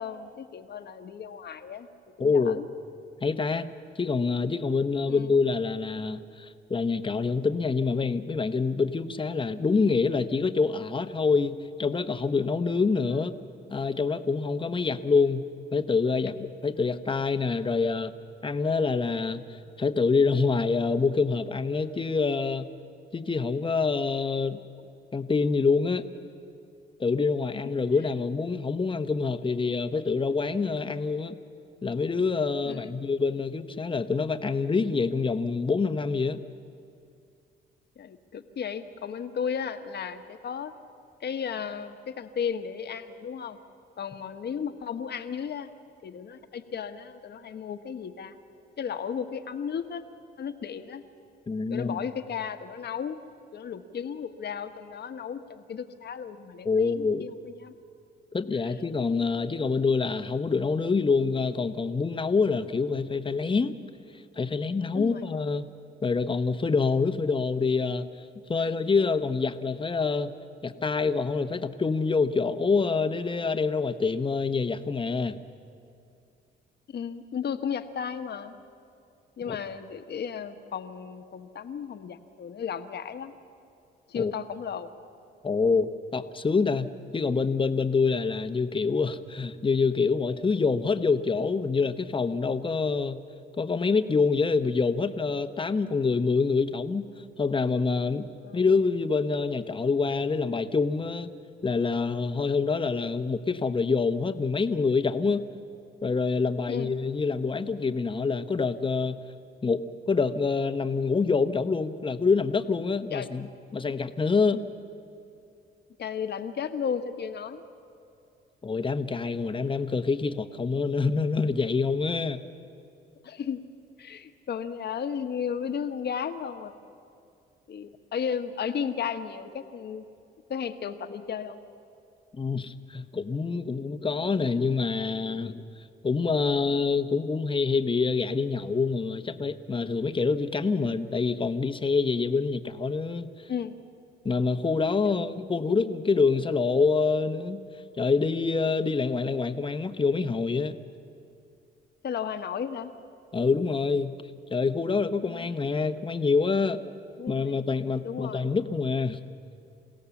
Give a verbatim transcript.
Ờ, tiết kiệm hơn là đi ra ngoài á, cũng Ồ, đỡ. hay ta. Chứ còn ờ, chứ còn bên ờ, bên tôi là là là là nhà trọ thì không tính nha, nhưng mà mấy mấy bạn bên bên ký túc xá là đúng nghĩa là chỉ có chỗ ở thôi, trong đó còn không được nấu nướng nữa. Ờ, trong đó cũng không có máy giặt luôn, phải tự ờ, giặt, phải tự giặt tay nè, rồi ờ, ăn á là là phải tự đi ra ngoài ờ, mua cơm hộp ăn á, chứ ờ, chứ chứ không có uh, căng tin gì luôn á. Tự đi ra ngoài ăn, rồi bữa nào mà muốn không muốn ăn cơm hộp thì thì ờ, phải tự ra quán ờ, ăn luôn á. Là mấy đứa ờ, bạn Ừm, tôi bên ờ, ký túc xá là tụi nó phải ăn riết vậy trong vòng bốn năm năm gì á. trời, cực vậy. Còn bên tôi á là sẽ có cái, ờ, cái căng tin để ăn, đúng không? Còn mà nếu mà không muốn ăn dưới á, thì tụi nó ở trên á, tụi nó hay mua cái gì ta? Cái lỗi mua cái ấm nước á, ấm nước điện á, tụi nó bỏ vô cái ca, tụi nó nấu, tụi nó luộc trứng, luộc rau trong đó, nấu trong ký túc xá luôn mà lén Ồ, lén chứ không có dám. thích dạ. Chứ còn ờ, chứ còn bên tôi là không có được nấu nướng gì luôn. Ờ, còn còn muốn nấu là kiểu phải phải phải lén, phải phải lén Đúng nấu. rồi. ờ, rồi rồi còn phơi đồ nữa, phơi đồ thì ờ, phơi thôi, chứ ờ, còn giặt là phải ờ, giặt tay, còn không là phải tập trung vô chỗ ờ, để, để đem ra ngoài tiệm ờ, nhà giặt không à. Ừm, bên tôi cũng giặt tay mà, nhưng mà cái, cái à, phòng phòng tắm phòng giặt rồi nó rộng rãi lắm, siêu Ồ, to khổng lồ. ồ, tập sướng ta. Chứ còn bên bên bên tôi là là như kiểu như như kiểu mọi thứ dồn hết vô chỗ, hình như là cái phòng đâu có có có mấy mét vuông vậy mà dồn hết ờ, tám con người, mười người trống. Hôm nào mà mà mấy đứa bên ờ, nhà trọ đi qua để làm bài chung á, là là thôi hôm đó là là một cái phòng là dồn hết mười mấy con người trống á. Rồi rồi làm bài như, Ừ. như làm đồ án tốt nghiệp này nọ, là có đợt uh, ngủ, có đợt ờ, nằm ngủ dồn trống luôn, là có đứa nằm đất luôn á, mà Trời, sàn- mà sàn gạch nữa. trời lạnh chết luôn sao chưa nói. Ôi đám trai không, mà đám đám cơ khí kỹ thuật không á, nó nó nó vậy không á. Rồi mình ở nhiều với đứa con gái không à, thì ở ở với con trai nhiều chắc có hay tụ tập đi chơi không? Ừ, cũng cũng cũng có nè, nhưng mà cũng ờ, cũng cũng hay hay bị gạ đi nhậu, mà, mà chắc phải, mà thường mấy kẻ đó đi cánh mà, tại vì còn đi xe về về bên nhà trọ nữa. Ừ. mà mà khu đó, Trời. cái khu Thủ Đức, cái đường xa lộ ờ, nữa. Trời ơi, đi ờ, đi lạng quạng lạng quạng công an ngoắt vô mấy hồi á. Xe lộ Hà Nội hả? Ừ đúng rồi. Trời, khu đó là có công an, mà công an nhiều á, Đúng mà rồi, mà toàn mà, đúng mà rồi. toàn núp không à.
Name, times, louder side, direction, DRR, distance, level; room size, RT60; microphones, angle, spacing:
voice 1, 0.0-1.9 2.2-2.6 5.1-5.3 13.0-13.3 32.6-33.0 38.0-40.7 41.2-43.6 44.0-45.7 46.0-48.3 48.8-50.0 50.4-51.0 51.7-53.2 53.5-57.7 58.6-58.7 59.0-59.5 64.9-65.4 68.6-68.7 76.9-78.6 79.4-83.3 84.1-84.9 98.4-98.7 106.7-106.9 113.1-113.3 116.0-117.6 123.2-123.6 124.0-126.8 127.7-130.0 130.5-131.6 143.5-143.8 145.0-145.4 152.0-152.9 155.2-155.5 157.2-157.6 158.0-158.5, left 7 dB, 55° left, 8 dB, 1.3 m, -34 dB
voice 2, 2.2-2.6 3.2-3.7 4.0-13.3 13.7-18.1 18.4-22.7 23.1-24.6 25.1-26.0 27.0-31.4 31.8-36.4 51.5-52.0 56.6-57.3 58.3-63.8 64.4-65.7 66.0-68.1 68.5-70.3 70.6-75.4 79.5-79.6 84.2-84.3 85.4-93.2 93.5-97.0 97.4-98.2 98.5-101.3 101.6-105.4 106.0-109.2 109.6-113.5 113.7-114.6 118.6-122.4 132.3-135.6 136.0-143.3 144.2-147.6 148.0-150.8 153.3-154.2 154.5-156.8 157.3-159.2, left 4 dB, 25° left, 10 dB, 1.0 m, -26 dB
28.0 x 17.0 x 7.2 m, 2.5 s
cardioid pair, 90°, 20 cm